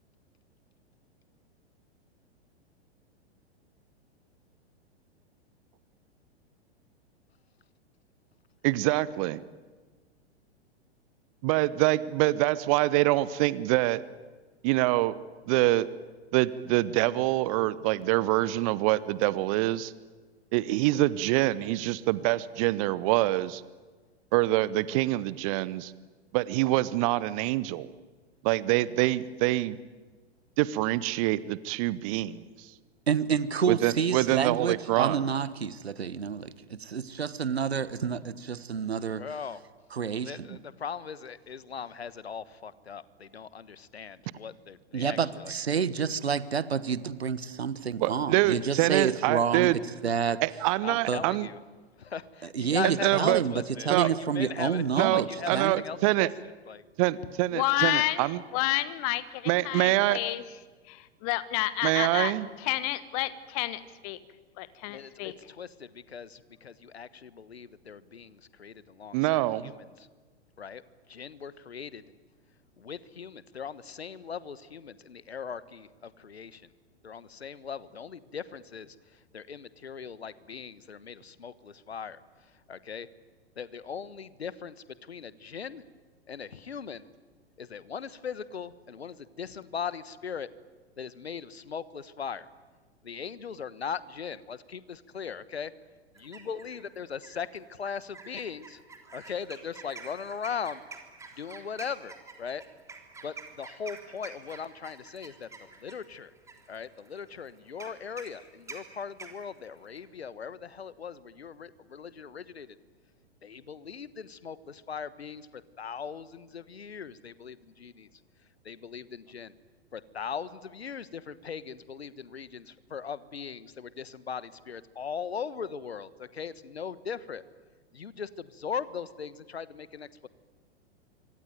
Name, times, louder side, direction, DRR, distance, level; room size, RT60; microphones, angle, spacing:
voice 1, 8.6-9.4 11.4-14.0 14.6-15.2 15.5-15.9 16.3-19.9 20.5-23.6 24.3-25.9 26.3-27.9 28.4-29.8 30.6-32.4 33.7-35.2 48.0-49.8 50.4-51.5 53.0-53.4 53.9-54.1 55.0-56.3 57.0-58.4 59.5-60.2 61.8-62.5 69.1-69.7, right 17 dB, 30° right, 19 dB, 0.8 m, -25 dB
voice 2, 33.1-39.3 39.9-40.4 44.9-50.4 51.1-51.2 52.5-55.8, right 6 dB, 70° right, 17 dB, 1.3 m, -29 dB
voice 3, 39.2-39.6 40.2-45.5 50.8-51.6 52.0-56.8 64.9-70.1 70.6-70.8 71.1-72.0 72.8-76.7 77.0-83.1 83.6-85.8 86.3-87.0 87.6-90.5 91.0-92.5 93.0-95.7 96.2-98.8 99.1-100.8 101.4-102.6 103.2-106.3 106.7-112.8 113.4-118.1 118.6-119.5 119.9-127.4 127.9-130.3, left 6 dB, 70° left, 17 dB, 1.3 m, -39 dB
voice 4, 57.5-60.4 60.9-62.3 62.6-64.2 64.6-65.3, left 17 dB, 35° left, 15 dB, 1.3 m, -30 dB
sound 1, 96.1-96.8 97.2-97.6 98.1-110.1, right 4 dB, 10° right, 3.5 m, -47 dB
25.5 x 24.5 x 9.3 m, 1.4 s
figure-of-eight pair, 105°, 33 cm